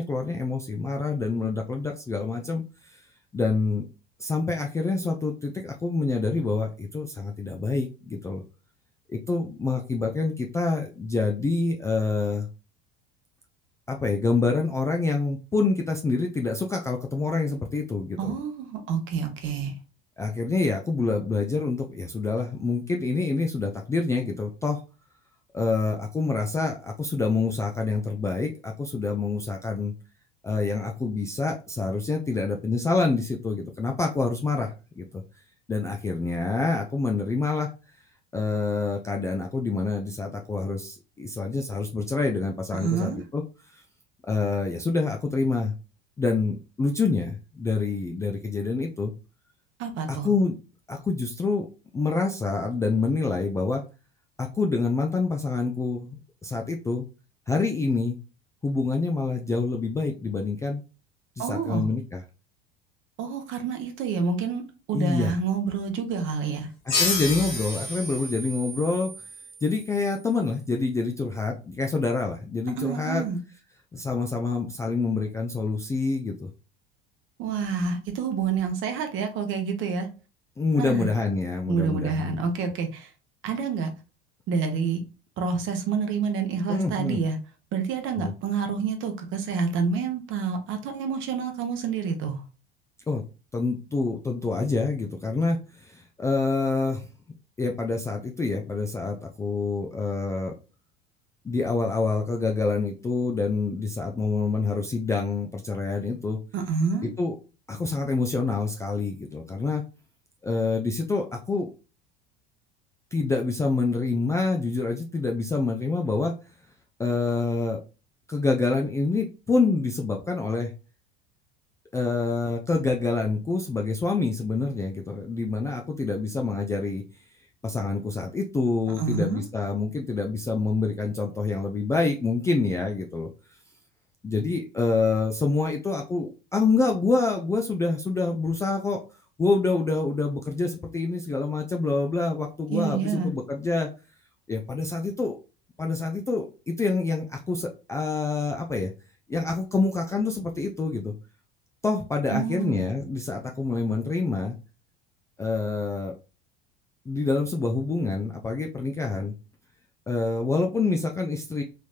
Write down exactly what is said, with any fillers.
keluarnya emosi, marah dan meledak-ledak segala macam, dan sampai akhirnya suatu titik aku menyadari bahwa itu sangat tidak baik gitu loh. Itu mengakibatkan kita jadi, eee, apa ya, gambaran orang yang pun kita sendiri tidak suka kalau ketemu orang yang seperti itu gitu loh. Oh, oke oke. Akhirnya ya aku bela belajar untuk ya sudahlah mungkin ini ini sudah takdirnya gitu, toh, eee, aku merasa aku sudah mengusahakan yang terbaik, aku sudah mengusahakan, eee, yang aku bisa, seharusnya tidak ada penyesalan di situ gitu, kenapa aku harus marah gitu. Dan akhirnya aku menerimalah, eee, keadaan aku di mana di saat aku harus istilahnya harus bercerai dengan pasanganku saat Mhm. itu, eee, ya sudah aku terima. Dan lucunya dari dari kejadian itu, Apa tuh? aku aku justru merasa dan menilai bahwa aku dengan mantan pasanganku saat itu, hari ini hubungannya malah jauh lebih baik dibandingkan di saat kami Oh. menikah. Oh, karena itu ya, mungkin udah Iya, ngobrol juga kali ya? akhirnya jadi ngobrol akhirnya bener-bener jadi ngobrol, jadi kayak temen lah, jadi jadi curhat, kayak saudara lah, jadi Heeh curhat, heeh. sama-sama saling memberikan solusi gitu. Wah, itu hubungan yang sehat ya kalau kayak gitu ya. Nah, Mudah-mudahan ya, mudah-mudahan. mudah-mudahan. Oke oke. Ada nggak dari proses menerima dan ikhlas Mhm tadi mhm, ya, berarti ada nggak mhm. pengaruhnya tuh ke kesehatan mental atau emosional kamu sendiri tuh? Oh, tentu tentu aja gitu karena, eee, ya pada saat itu ya, pada saat aku, eee, di awal-awal kegagalan itu dan di saat momen-momen harus sidang perceraian itu, Heeh. itu aku sangat emosional sekali gitu karena, eee, di situ aku tidak bisa menerima, jujur aja tidak bisa menerima bahwa, eee, kegagalan ini pun disebabkan oleh, eee, kegagalanku sebagai suami sebenarnya gitu, di mana aku tidak bisa mengajari pasanganku saat itu, tidak Heeh. bisa mungkin tidak bisa memberikan contoh yang lebih baik mungkin ya gitu loh. Jadi, eee, semua itu aku, "Ah enggak, gua gua sudah sudah berusaha kok, gua udah udah udah bekerja seperti ini segala macam bla bla bla, waktu Iya gua habis untuk iya. bekerja." Ya pada saat itu pada saat itu, itu yang yang aku se eee, apa ya, yang aku kemukakan tuh seperti itu gitu. Toh pada Oh. akhirnya di saat aku mulai menerima, eee, di dalam sebuah hubungan apalagi pernikahan, eee, walaupun misalkan istri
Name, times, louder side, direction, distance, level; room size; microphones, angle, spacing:
voice 1, 0.0-3.0 3.3-3.9 4.2-8.4 9.1-12.5 13.9-18.3 20.2-24.8 25.5-29.9 30.4-35.2 35.7-37.7 38.3-43.4 43.7-43.8 44.3-45.7 46.2-49.1 50.1-50.5 50.9-51.7 51.9-53.8 54.4-57.0 57.5-58.2 58.6-60.8 61.4-62.2 64.9-65.4 66.9-69.1 69.6-73.2 73.9-76.5 80.6-82.4 86.7-87.2 88.2-88.3 93.1-93.2 93.5-97.1 97.6-100.5 101.4-106.4 107.0-107.4 107.7-109.8 110.4-111.7 113.1-116.3 117.0-117.8 118.3-120.7 121.9-127.0 127.6-133.3 134.2-139.0 139.4-143.9 144.5-145.4 145.8-148.9 149.3-151.1 151.8-154.6 155.4-156.1 157.1-159.3 160.1-161.6, left 3 dB, 10° left, 0.3 m, -27 dB
voice 2, 18.2-19.7 42.7-43.2 49.8-50.3 61.4-61.9 63.2-66.7 72.8-73.4 77.4-80.1 80.8-81.1 81.7-83.1 83.4-83.9 84.5-85.0 85.4-87.4 87.7-92.4 106.5-107.1 129.0-129.4 142.7-143.3 152.3-152.8, right 5 dB, 45° right, 0.9 m, -28 dB
sound 1, 66.9-70.1, left 2 dB, 60° left, 1.6 m, -30 dB
3.2 x 3.0 x 2.4 m
figure-of-eight pair, 70°, 29 cm